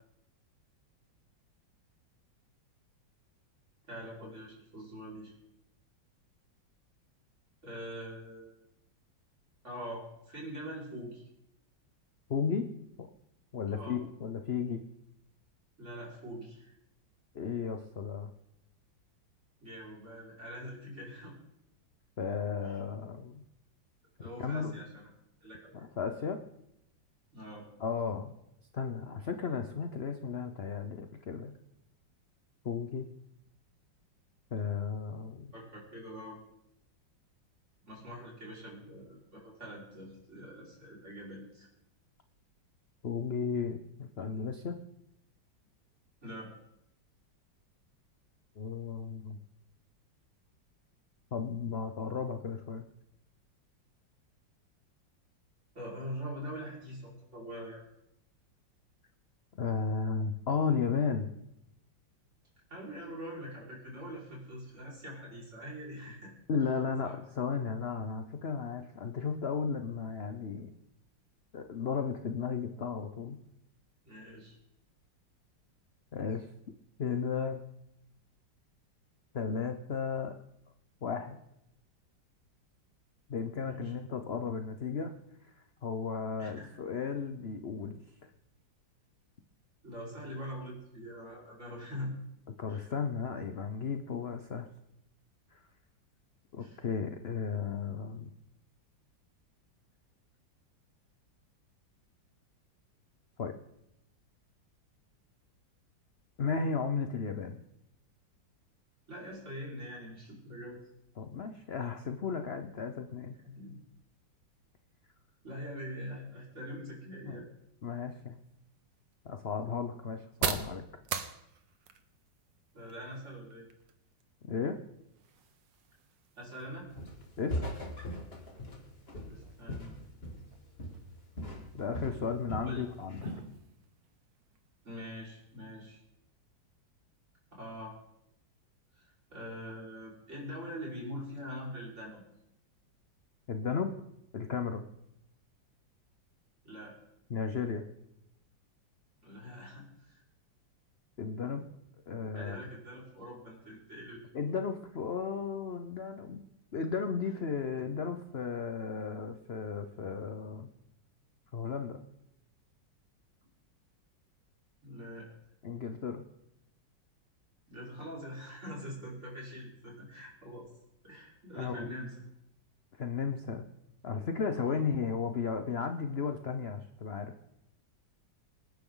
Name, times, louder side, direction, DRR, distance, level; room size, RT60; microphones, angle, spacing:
voice 1, 3.9-5.3 7.6-8.5 9.6-11.3 13.7-14.0 15.8-16.7 19.6-21.4 22.6-22.7 24.2-25.1 25.4-25.8 27.3-27.7 35.5-36.4 37.8-41.7 46.2-46.5 55.7-57.8 62.7-66.3 67.0-67.2 74.0-74.6 83.6-83.9 86.4-86.7 89.8-92.1 92.7-92.9 96.6-96.8 109.1-110.8 113.4-113.8 115.4-117.5 122.7-123.7 126.3-126.9 129.2-130.0 132.6-132.8 134.8-136.0 137.5-137.9 139.0-142.2 146.6-147.0 149.2-150.2 152.3-154.5 164.8-165.3 167.7-170.7 171.0-172.1 174.5-174.8, equal, 35° right, -4 dB, 5.3 m, -44 dB
voice 2, 12.3-12.7 13.0-13.1 13.5-14.8 17.3-18.3 22.2-23.4 24.4-24.8 25.7-26.4 27.8-28.3 28.7-31.6 32.6-33.0 34.5-35.5 43.0-44.8 48.6-49.4 51.3-52.9 59.5-61.3 66.5-70.7 71.5-73.4 76.1-76.5 77.0-77.6 79.3-80.3 81.0-81.4 83.3-85.1 85.8-88.0 92.6-94.7 95.5-95.6 96.5-98.3 103.4-103.6 106.4-107.6 111.2-113.3 117.3-117.4 117.8-118.4 119.2-120.8 124.5-124.8 127.4-127.7 131.7-133.3 143.5-143.9 144.3-144.8 147.3-147.8 151.2-151.6 152.1-152.6 154.3-156.4 156.7-160.7 161.5-162.0 165.6-166.2 171.6-171.9 173.0-173.7 174.0-177.3, left 6 dB, 50° left, 7 dB, 0.8 m, -34 dB
sound 1, 118.3-135.9, right 7 dB, 75° right, 1.8 m, -45 dB
Walk footsteps, 127.0-127.2 127.5-130.5 130.8-131.1 131.4-132.8 133.1-133.5, equal, 30° left, 2.8 m, -39 dB
26.5 x 10.5 x 3.9 m, 0.81 s
omnidirectional pair, 2.1 m